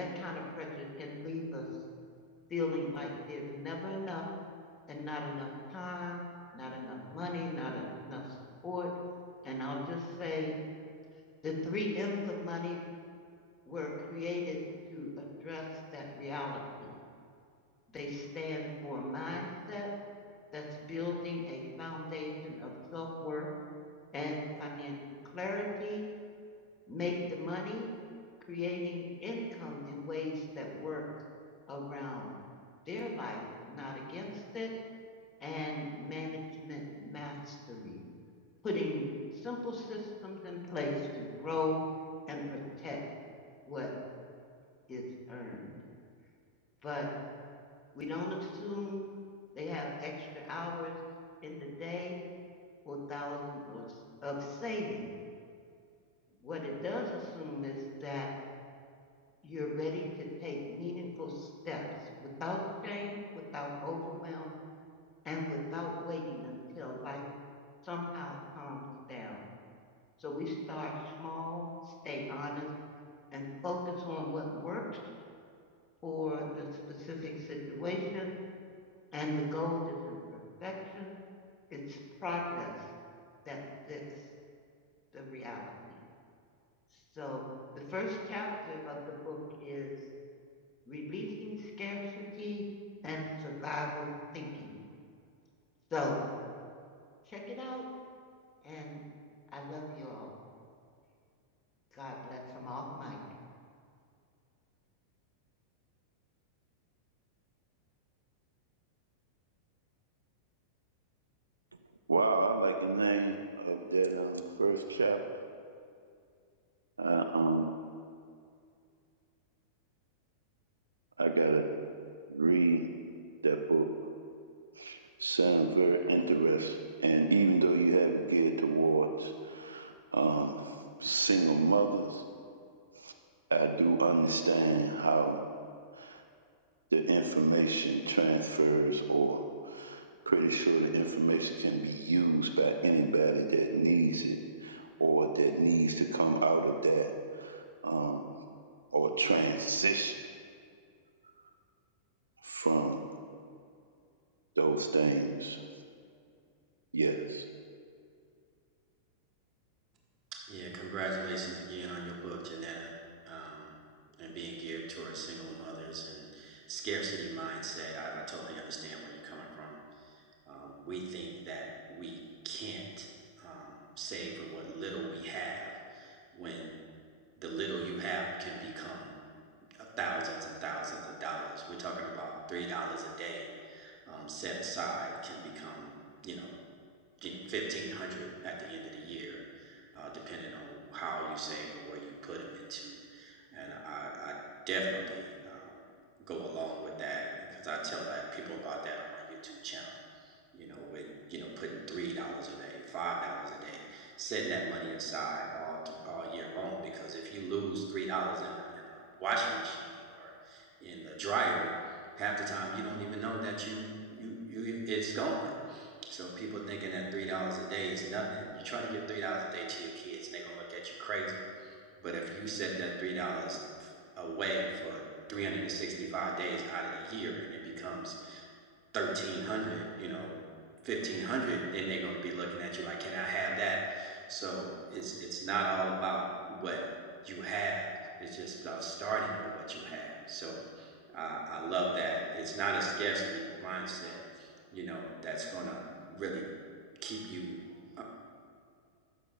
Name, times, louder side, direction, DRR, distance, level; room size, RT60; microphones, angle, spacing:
voice 1, 0.0-1.7 2.5-4.3 4.9-6.2 6.5-8.4 8.6-8.9 9.4-10.6 11.4-12.8 13.7-14.6 14.9-16.9 17.9-19.9 20.5-23.5 24.1-24.9 25.3-26.1 26.9-27.9 28.5-31.1 31.7-32.3 32.9-34.7 35.4-38.0 38.6-41.8 42.3-43.0 43.7-43.9 44.9-45.7 46.8-47.1 47.9-49.1 49.5-50.9 51.4-52.2 52.8-55.1 56.4-58.3 59.4-64.6 65.2-67.3 67.8-69.4 70.2-72.7 73.3-74.8 76.0-78.4 79.1-81.2 81.7-82.8 83.4-84.3 85.1-85.7 86.9-87.4 87.7-89.9 90.9-92.7 93.0-94.8 95.9-96.2 97.3-97.9 98.6-99.0 99.5-100.3 101.9-103.2, left 2 dB, 25° left, -1 dB, 1.6 m, -38 dB
voice 2, 112.1-115.2 117.0-117.7 121.2-121.7 122.3-122.9 123.4-123.9 124.8-132.2 133.0-133.1 133.5-135.4 136.0-136.2 136.9-147.1 147.4-148.2 148.9-150.2 152.4-153.0 154.6-155.6 156.9-157.4, right 3 dB, 75° right, 8 dB, 0.3 m, -28 dB
voice 3, 160.3-163.0 163.2-163.7 164.2-172.2 172.4-173.1 173.4-176.8 177.4-179.1 179.7-186.0 186.2-186.6 187.2-194.4 194.7-195.8 196.3-225.0 225.3-228.5 228.9-236.8 237.2-237.9 238.2-246.5 247.0-248.0, right 3 dB, 35° right, -1 dB, 1.5 m, -38 dB
13.0 x 6.3 x 2.5 m, 2.3 s
figure-of-eight pair, 90°, 0 cm